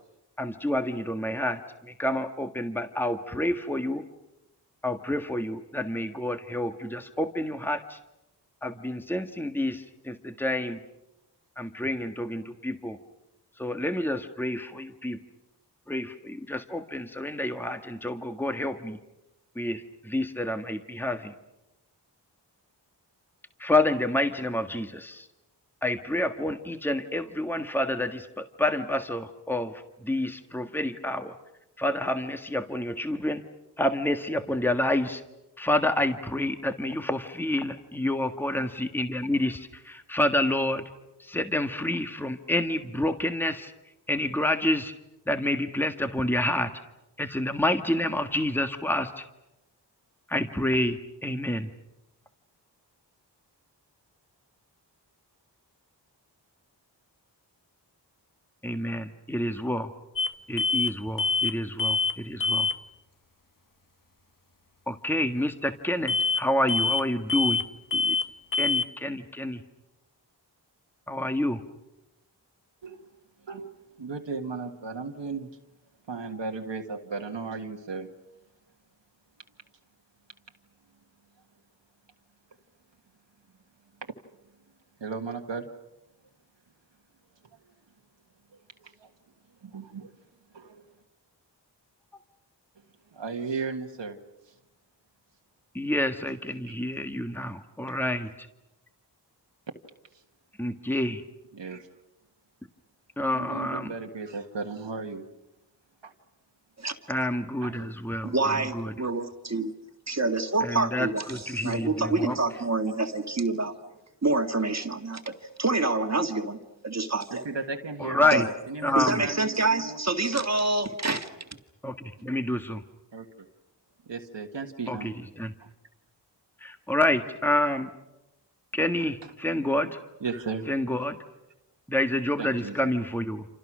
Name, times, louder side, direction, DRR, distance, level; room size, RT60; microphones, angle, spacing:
voice 1, 0.4-4.0 4.8-8.0 8.6-10.8 11.6-13.0 13.6-15.2 15.9-19.0 19.5-21.3 23.6-25.3 25.8-31.3 31.8-33.4 33.8-35.2 35.6-40.8 41.2-43.7 44.1-44.9 45.3-46.7 47.2-49.2 50.3-51.7 58.6-59.9 60.5-62.7 64.9-67.6 67.9-68.2 68.6-69.6 71.1-71.6 95.7-98.5 100.6-101.2 103.2-103.9 107.1-108.3 108.7-108.9 110.6-112.4 118.0-118.5 118.8-119.2 121.8-122.8 124.9-125.5 126.6-127.9 128.7-130.0 130.7-131.2 131.9-133.4, left 1 dB, 5° left, 7 dB, 1.6 m, -28 dB
sound 1, 60.2-60.3 60.6-60.9 61.2-61.5 61.8-62.1 62.4-62.8 66.1-66.4 66.7-67.0 67.3-67.6 67.9-68.3 68.5-68.8, left 4 dB, 50° left, 1.4 m, -25 dB
voice 2, 72.8-73.1 73.5-73.7 74.0-75.5 76.1-78.1 84.0-84.1 85.0-85.7 88.5-89.1 89.6-90.1 90.5-90.8 93.1-94.2 97.9-98.2 101.5-101.9 103.3-105.3 106.0-106.1 107.6-107.7 112.4-112.5 117.3-120.0 123.1-123.5 124.0-125.1 125.6-125.7 130.2-130.7 132.4-132.9, right 4 dB, 90° right, 2 dB, 1.8 m, -35 dB
voice 3, 108.2-109.7 110.1-111.3 111.6-113.7 114.2-115.3 115.6-116.6 116.8-117.4 118.3-118.4 119.0-121.3, right 3 dB, 40° right, 6 dB, 2.0 m, -27 dB
28.5 x 28.0 x 6.2 m, 0.95 s
wide cardioid pair, 60°, 42 cm